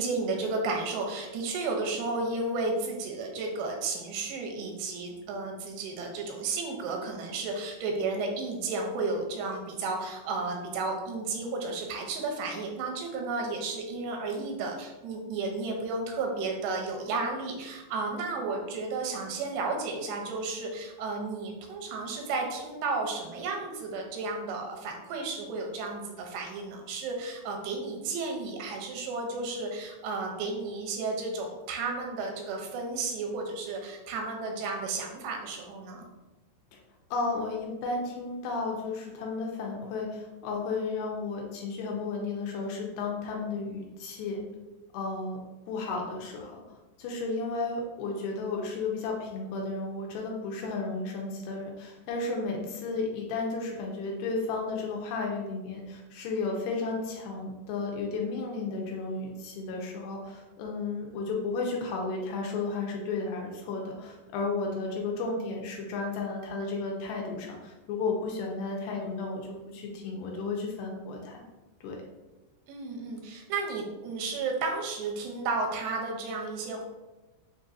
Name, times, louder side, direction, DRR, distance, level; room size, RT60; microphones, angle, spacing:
voice 1, 0.0-36.0 72.7-76.9, right 3 dB, 85° right, 1 dB, 2.6 m, -33 dB
voice 2, 37.1-44.4 44.9-45.4 45.7-71.4 71.8-72.0, left 3 dB, 85° left, 0 dB, 2.5 m, -33 dB
6.6 x 2.6 x 2.5 m, 1.1 s
omnidirectional pair, 4.9 m